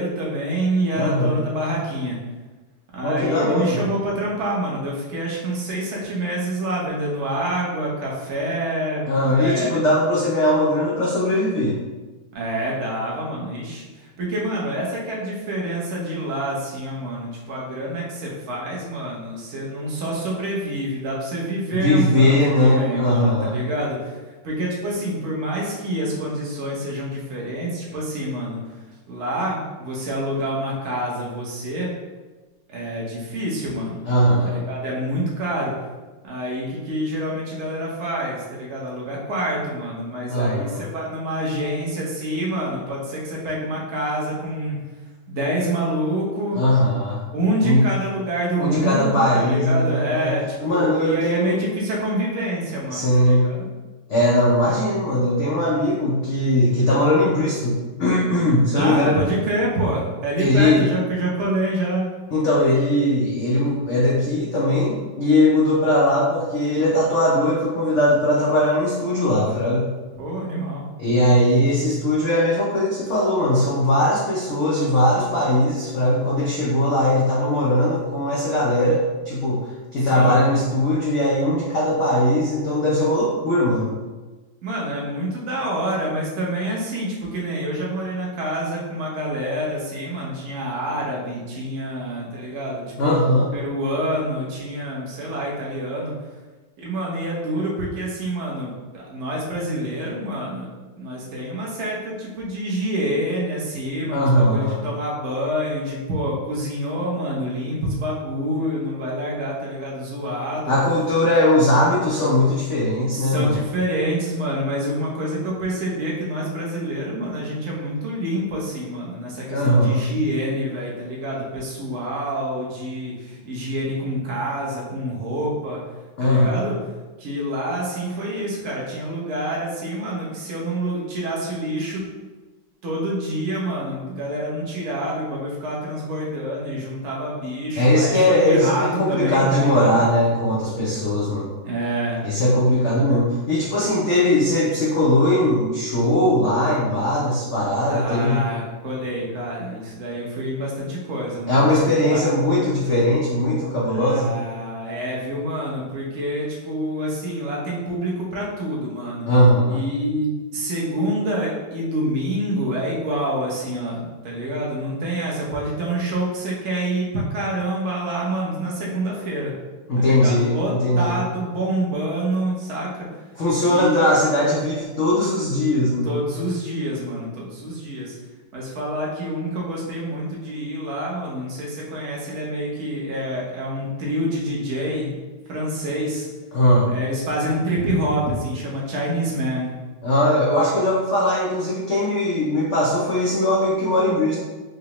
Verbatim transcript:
ele também e era dono da Aham. barraquinha. Ó, que da Aí ele me hora, chamou mano. pra trampar, mano. Daí eu fiquei acho que uns seis, sete meses lá, vendendo água, café. Ah, e tipo, é, dava pra você ganhar uma grana pra sobreviver. É, dava, mano. Ixi. Porque, mano, essa que é a diferença de lá, assim, ó, mano. Tipo, a grana que você faz, mano, você não só sobrevive, dá pra você viver um Viver, pouco né? também, mano, tá Aham. ligado? Porque, tipo assim, por mais que as condições sejam diferentes, tipo assim, mano, lá você alugar uma casa, você é difícil, mano, tá Aham. ligado? É muito caro. Aí o que, que geralmente a galera faz, tá ligado? Alugar quarto, mano. Mas aí você Aham. vai numa agência assim, mano. Pode ser que você pegue uma casa com dez malucos, Aham. um de Um, cada lugar do um de cada mundo, tá país, ligado? né? É, Mano, tipo, e eu aí é meio tenho. difícil a convivência, mano, tá Sim. ligado? É, não, imagina, mano. Eu tenho um amigo que, que tá morando em Bristol. Se eu não me Ah, engano. pode crer, pô. É ali perto, Ele. já, eu já colei já. Então, ele, ele é daqui também. E ele mudou pra lá porque ele é tatuador e foi convidado pra trabalhar num estúdio lá, fraga. Pô, animal. E aí, esse estúdio é a mesma coisa que você falou, mano. São várias pessoas de vários países, fraga. Quando ele chegou lá, ele tava morando com essa galera, tipo, que trabalha no Sim. estúdio, e aí um de cada país, então deve ser uma loucura, mano. Mano, é muito da hora, mas também assim, tipo, que nem eu já morei na casa com uma galera, assim, mano, tinha árabe, tinha, tá ligado? Tipo, Aham. peruano, tinha, sei lá, italiano. E, mano, e é duro porque, assim, mano, nós brasileiros, mano, nós temos uma certa, tipo, de higiene, assim, mano, os bagulho de Aham. tomar banho, de, pô, cozinhou, mano, limpa os bagulho, não vai largar, tá ligado? Zoado. A cultura, os hábitos são muito diferentes, né, São mano? diferentes, mano, mas uma coisa que eu percebi é que nós brasileiros, mano, a gente é muito limpo, assim, mano, nessa questão de Aham. higiene, velho, tá ligado? Pessoal, de higiene com casa, com roupa, tá ligado? Aham. Que lá, assim, foi isso, cara. Tinha lugar, assim, mano, que se eu não tirasse o lixo todo dia, mano, a galera não tirava, o bagulho ficava transbordando e juntava bicho, É isso aí que cheio é, de é isso que é rato também, complicado tá de ligado? morar, né, com outras pessoas, mano. É. Isso é complicado mesmo. E tipo assim, teve, você, você colou em show lá, em bar, nessas paradas, teve. Ah, colei, cara. Isso daí foi bastante coisa, É uma mano. experiência Lá. muito diferente, muito cabulosa. Ah, é, viu, mano? Porque, tipo, assim, lá tem público pra tudo, mano. Aham. E segunda e domingo é igual, assim, ó, tá ligado? Não tem essa. Pode ter um show que você quer ir pra caramba lá, mano, na segunda-feira, tá ligado? Entendi, entendi. Lotado, bombando, saca? Funciona, tá? A E cidade vive todos os dias, né? todos os dias, mano, todos os dias. Mas falar que um que eu gostei muito de ir lá, mano, não sei se você conhece, ele é meio que é, é um trio de D J francês. Ah, É, eles fazem um trip hop, assim, chama Chinese Man. ah, eu acho que eu já ouvi falar, inclusive quem me, me passou foi esse meu amigo que mora em Bristol.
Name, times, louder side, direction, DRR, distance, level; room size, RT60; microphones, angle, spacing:
voice 1, 0.0-2.2 2.9-9.8 12.3-24.2 24.4-28.6 29.1-31.9 32.7-34.0 34.4-35.9 36.2-44.8 45.3-46.6 47.3-53.7 58.7-62.1 70.2-70.8 80.0-80.4 84.6-96.1 96.8-100.7 101.0-110.7 113.1-125.8 126.2-126.8 127.2-132.0 132.8-140.0 141.6-142.2 147.8-151.7 152.1-152.2 153.9-159.3 159.7-169.5 170.0-173.1 173.7-174.0 176.0-178.2 178.5-185.2 185.5-186.3 186.9-189.8, right 1 dB, 50° right, -4 dB, 0.9 m, -27 dB
voice 2, 1.0-1.4 3.0-3.8 9.1-11.8 21.7-23.7 34.0-34.5 40.3-40.8 46.5-47.2 47.6-47.9 48.6-50.3 50.6-51.5 52.9-53.5 54.1-59.2 60.4-60.9 62.3-69.9 71.0-79.6 79.9-83.9 93.0-93.5 104.1-104.8 110.7-113.6 119.5-120.1 126.2-126.6 137.7-141.5 142.2-148.4 151.5-154.3 159.3-159.8 169.9-171.1 173.4-176.1 186.5-186.9 190.0-194.3, left 1 dB, 85° left, -5 dB, 0.6 m, -19 dB
4.9 x 2.1 x 2.9 m, 1.2 s
omnidirectional pair, 2.0 m